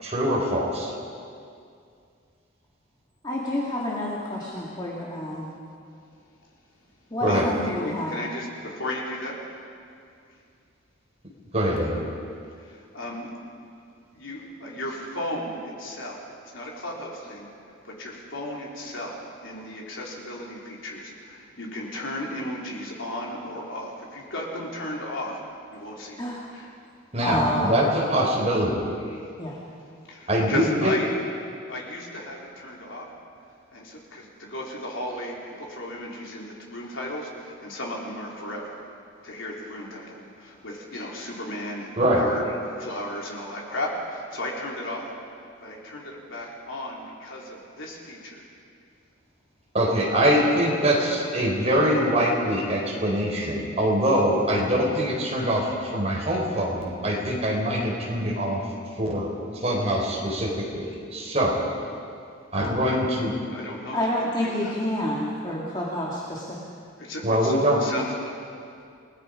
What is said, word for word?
True or false? I do have another question for you, Anne. What do you have? Can I just, before you do that? Go ahead. Um, you, uh, your phone itself, it's not a Clubhouse thing, but your phone itself in the accessibility features, you can turn emojis on or off. If you've got them turned off, you won't see them. Now, that's a possibility. Yeah. I do think I, I used to have it turned off, and so to go through the hallway, people throw emojis in the room titles, and some of them are forever to hear the room title with, you know, Superman, right, and flowers and all that crap. So I turned it off, but I turned it back on because of this feature. Okay, I think that's a very likely explanation, although I don't think it's turned off for my home phone. I think I might have turned it off for Clubhouse specifically. So, I'm going to... I don't know. I don't think you can for Clubhouse specific. It's a, well, we don't...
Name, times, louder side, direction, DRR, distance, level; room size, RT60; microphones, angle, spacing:
voice 1, 0.0-0.9 7.2-7.5 11.5-12.0 27.1-28.8 30.3-30.9 42.0-42.2 49.7-58.6 59.0-59.3 59.5-61.6 62.5-63.3 67.2-67.8, equal, 30° right, -2 dB, 4.4 m, -23 dB
voice 2, 3.2-5.5 7.1-8.2 26.2-26.5 27.2-27.9 29.4-29.6 63.9-66.6, left 1 dB, 20° left, -5 dB, 2.2 m, -28 dB
voice 3, 7.3-9.4 12.6-13.3 14.1-16.2 16.5-17.5 17.8-25.4 25.7-26.7 29.1-29.3 30.1-31.1 31.7-33.1 33.7-38.8 39.2-45.1 45.6-48.4 62.8-63.0 63.5-64.8 67.0-67.5 67.8-68.3, left 1 dB, 70° left, -2 dB, 4.1 m, -35 dB
29.0 x 20.0 x 5.3 m, 2.4 s
head